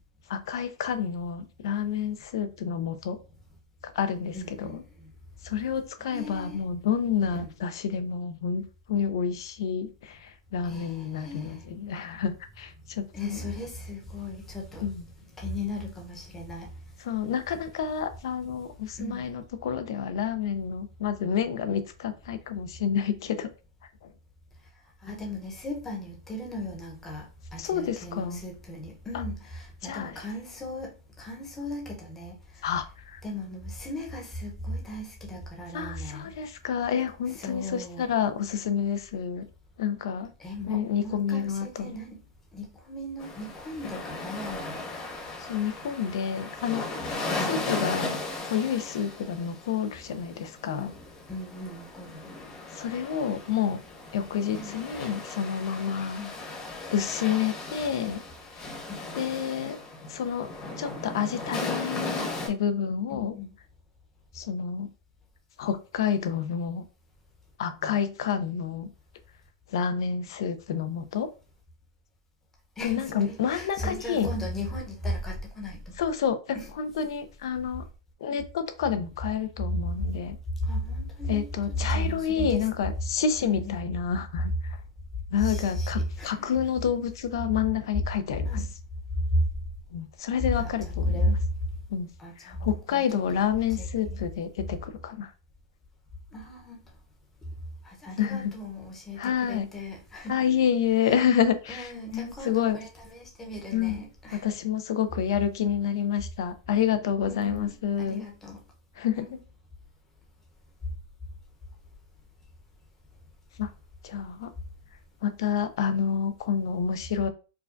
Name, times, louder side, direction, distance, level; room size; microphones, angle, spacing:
voice 1, 0.3-3.2 3.8-4.8 5.4-13.5 14.8-15.0 17.0-23.5 24.0-24.1 27.6-28.4 29.1-29.2 29.8-30.2 32.6-33.2 35.7-39.4 39.8-40.3 40.7-42.0 45.4-46.9 47.3-48.2 48.4-50.9 52.7-53.8 54.1-56.2 56.9-58.2 59.1-59.8 60.1-60.5 60.8-63.4 64.3-64.9 65.6-66.8 67.6-68.9 69.7-71.3 72.8-74.3 76.0-77.8 78.2-80.4 81.3-84.8 85.3-88.6 89.9-91.4 91.9-92.1 92.4-95.3 98.2-98.5 99.2-99.7 100.3-102.8 103.7-104.0 104.3-108.2 109.0-109.3 113.6-113.7 114.0-114.5 115.2-117.3, left 8 dB, 70° left, 0.5 m, -29 dB
voice 2, 4.3-5.1 6.1-6.6 7.3-7.5 10.6-11.6 13.1-14.9 15.4-16.7 19.0-19.2 25.0-32.4 33.2-36.3 37.4-38.1 40.4-42.2 42.5-44.8 47.3-47.7 50.8-50.9 51.3-52.3 54.4-54.8 56.2-56.4 58.9-59.1 63.1-63.5 67.8-68.0 72.8-75.9 76.5-76.7 80.6-81.5 81.8-82.7 83.4-83.8 85.4-86.5 88.4-88.7 90.6-91.4 92.2-93.2 93.8-94.2 96.3-96.9 97.8-100.4 101.1-101.2 101.7-104.5 107.3-108.6 109.2-109.4, left 1 dB, 10° left, 0.8 m, -36 dB
sound 1, 43.2-62.5, left 2 dB, 30° left, 1.0 m, -37 dB
4.6 x 2.3 x 2.5 m
supercardioid pair, 165°, 2 cm